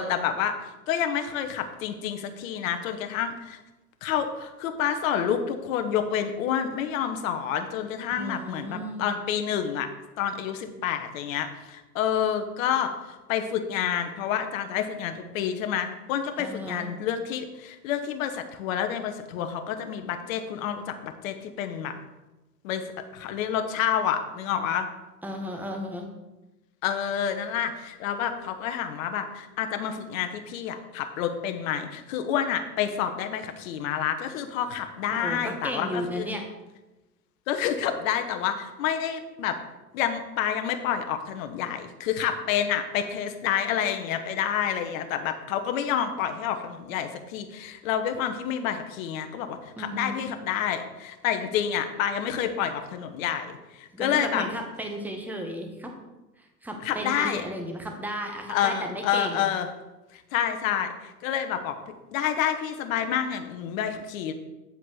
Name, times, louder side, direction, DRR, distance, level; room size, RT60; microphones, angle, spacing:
voice 1, 0.0-3.6 4.0-9.9 10.2-21.9 22.6-22.9 23.1-24.9 26.8-36.3 37.5-39.6 39.9-54.4 56.8-57.4 58.5-59.7 60.1-64.3, left 9 dB, 50° left, 7 dB, 1.1 m, -29 dB
voice 2, 8.2-9.1 16.4-16.9 25.2-26.1 35.2-36.4 49.8-50.3 53.9-55.9 56.4-59.5, equal, 5° right, 2 dB, 1.3 m, -34 dB
8.1 x 7.6 x 3.9 m, 1.1 s
figure-of-eight pair, 95°, 50 cm